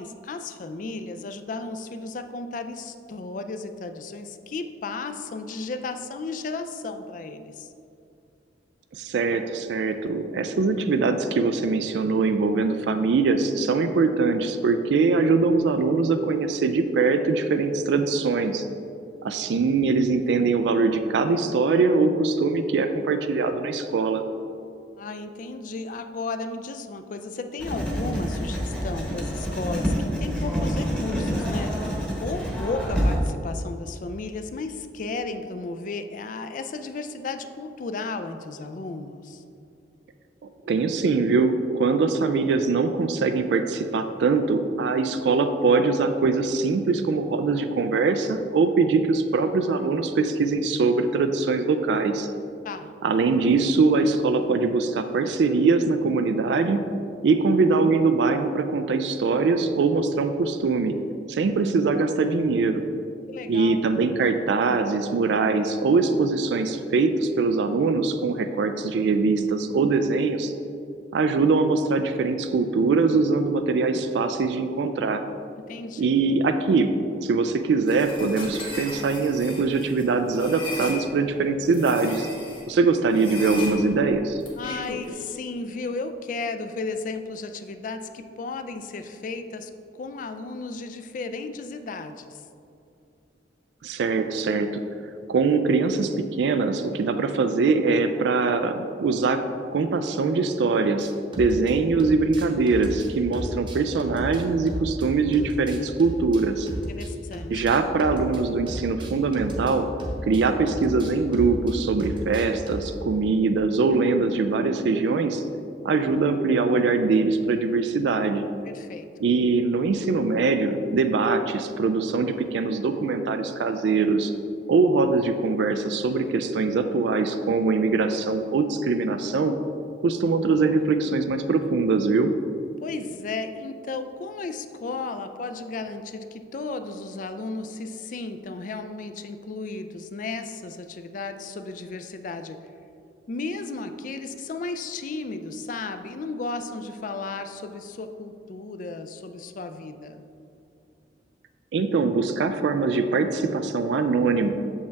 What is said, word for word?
As famílias ajudaram os filhos a contar histórias e tradições que passam de geração em geração para eles. Certo, certo. Essas atividades que você mencionou envolvendo famílias são importantes porque ajudam os alunos a conhecer de perto diferentes tradições. Assim, eles entendem o valor de cada história ou costume que é compartilhado na escola. Ah, entendi. Agora me diz uma coisa, você tem alguma sugestão para as escolas que têm poucos recursos, né? Ou pouca participação das famílias, mas querem promover ah, essa diversidade cultural entre os alunos? Tenho sim, viu? Quando as famílias não conseguem participar tanto, a escola pode usar coisas simples como rodas de conversa ou pedir que os próprios alunos pesquisem sobre tradições locais. Tá. Além disso, a escola pode buscar parcerias na comunidade e convidar alguém do bairro para contar histórias ou mostrar um costume, sem precisar gastar dinheiro. Que legal. E também cartazes, murais ou exposições feitos pelos alunos com recortes de revistas ou desenhos ajudam a mostrar diferentes culturas usando materiais fáceis de encontrar. Entendi. E aqui, se você quiser, podemos pensar em exemplos de atividades adaptadas para diferentes idades. Você gostaria de ver algumas ideias? Ai, sim, viu? Eu quero ver exemplos de atividades que podem ser feitas com alunos de diferentes idades. Certo, certo. Com crianças pequenas, o que dá para fazer é para usar contação de histórias, desenhos e brincadeiras que mostram personagens e costumes de diferentes culturas. Interessante. Já para alunos do ensino fundamental, criar pesquisas em grupos sobre festas, comidas ou lendas de várias regiões ajuda a ampliar o olhar deles para a diversidade. Perfeito. E no ensino médio, debates, produção de pequenos documentários caseiros ou rodas de conversa sobre questões atuais como imigração ou discriminação costumam trazer reflexões mais profundas, viu? Pois é, então como a escola pode garantir que todos os alunos se sintam realmente incluídos nessas atividades sobre diversidade? Mesmo aqueles que são mais tímidos, sabe? E não gostam de falar sobre sua cultura, sobre sua vida. Então, buscar formas de participação anônima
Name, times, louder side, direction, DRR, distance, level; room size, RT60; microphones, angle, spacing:
voice 1, 0.0-7.7 19.3-19.4 25.0-39.4 52.6-52.9 63.3-63.9 75.7-76.2 84.6-92.4 106.9-107.8 118.6-119.1 132.8-142.6 143.3-150.2, left 3 dB, 50° left, 9 dB, 0.4 m, -34 dB
voice 2, 8.9-18.7 19.2-24.2 40.7-52.3 53.0-56.8 57.2-61.0 61.3-62.8 63.5-70.5 71.1-75.2 76.0-76.9 77.2-82.3 82.7-84.4 93.8-94.8 95.3-99.4 99.7-101.1 101.4-106.7 107.5-109.9 110.2-115.4 115.8-118.4 119.2-124.3 124.7-129.5 130.0-132.3 151.7-154.5, right 4 dB, 80° right, 8 dB, 0.3 m, -22 dB
Writing, 27.6-33.2, equal, 5° left, 1.0 m, -27 dB
sound 1, 77.9-81.0 81.7-82.6 83.1-85.1, left 2 dB, 30° left, 1.3 m, -36 dB
sound 2, 101.0-101.7 102.0-105.1 105.3-108.4 108.7-113.0, equal, 30° right, 0.8 m, -34 dB
6.8 x 5.4 x 3.4 m, 2.6 s
head